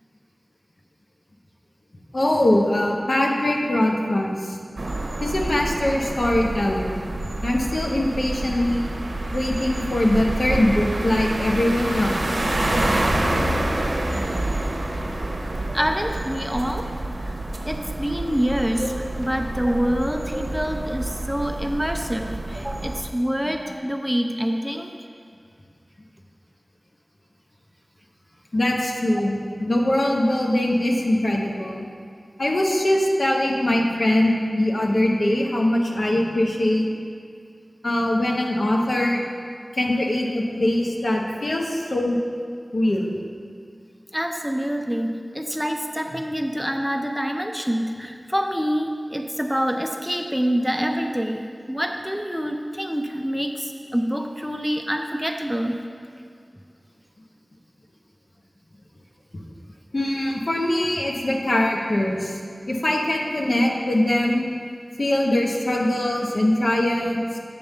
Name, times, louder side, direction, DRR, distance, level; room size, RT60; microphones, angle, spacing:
voice 1, 2.1-4.6 5.2-7.0 7.4-8.8 9.3-12.4 18.8-18.9 19.6-19.7 20.3-20.4 28.5-31.8 32.4-36.9 37.8-39.2 39.7-42.2 42.7-43.2 59.9-62.4 62.7-64.4 65.0-67.4, left 1 dB, 65° left, -1 dB, 1.0 m, -22 dB
sound 1, 4.8-23.0, right 1 dB, 70° right, 0.8 m, -28 dB
voice 2, 15.7-17.4 17.6-18.9 19.2-25.1 44.1-55.8, equal, 5° right, 4 dB, 0.5 m, -26 dB
8.6 x 3.6 x 6.6 m, 2.2 s
wide cardioid pair, 45°, 0 cm